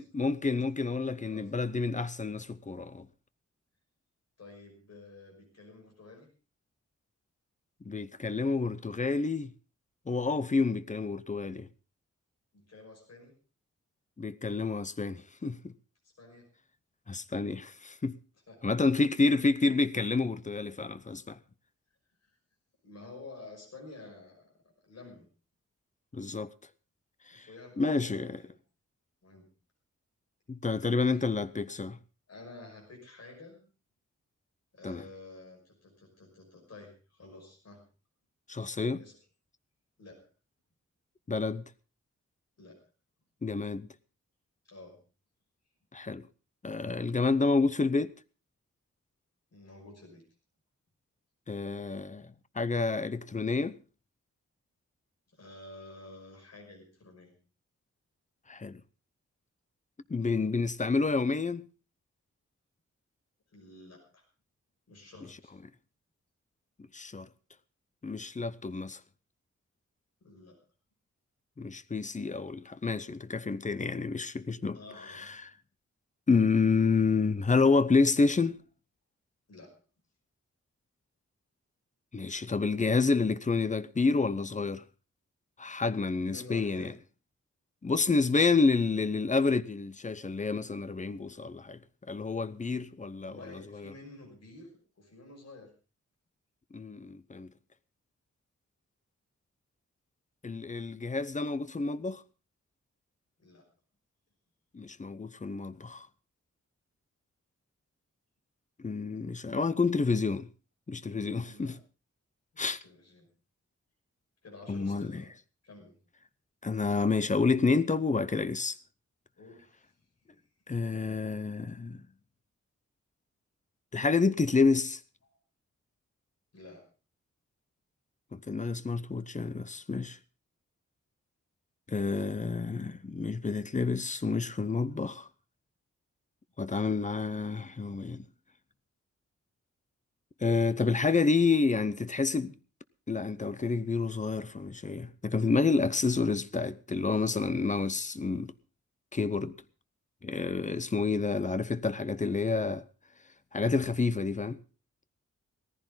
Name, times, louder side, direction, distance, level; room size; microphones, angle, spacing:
voice 1, 0.0-3.1 7.9-9.5 10.1-11.7 14.2-15.7 17.1-18.1 18.6-21.4 26.1-26.5 27.3-27.5 27.8-28.4 30.5-32.0 34.8-35.0 38.5-39.0 41.3-41.6 43.4-43.9 45.9-46.3 46.6-48.1 51.5-53.8 58.5-58.8 60.1-61.7 66.9-67.3 68.0-69.0 71.6-74.8 75.1-75.5 76.3-78.6 82.1-84.8 85.6-86.9 87.8-91.8 92.1-93.9 96.7-97.5 100.4-102.2 104.7-106.1 108.8-110.5 110.9-111.8 112.6-112.8 114.7-115.2 116.6-118.8 120.7-122.0 123.9-125.0 128.3-130.2 131.9-135.3 136.6-138.2 140.4-142.5 143.1-148.5 149.1-149.6 150.2-152.8 153.5-154.6, left 4 dB, 25° left, 0.7 m, -29 dB
voice 2, 1.2-1.6 4.4-6.3 12.5-13.3 16.2-16.5 18.5-18.6 18.9-19.0 22.2-22.4 22.8-24.5 24.8-25.3 27.3-28.6 29.2-29.5 31.1-31.3 32.3-33.7 34.7-37.8 38.9-39.2 40.0-40.2 42.6-42.8 44.7-45.0 49.5-50.2 55.3-57.4 63.5-64.2 64.9-65.5 70.2-70.6 74.7-75.3 79.5-79.7 86.2-87.0 93.2-94.7 95.0-95.7 103.4-103.7 111.4-111.8 112.5-113.3 114.4-115.3 115.6-116.0 119.4-119.9 126.5-126.8, left 2 dB, 60° left, 5.8 m, -50 dB
18.0 x 14.5 x 3.9 m
wide cardioid pair, 120°, 29 cm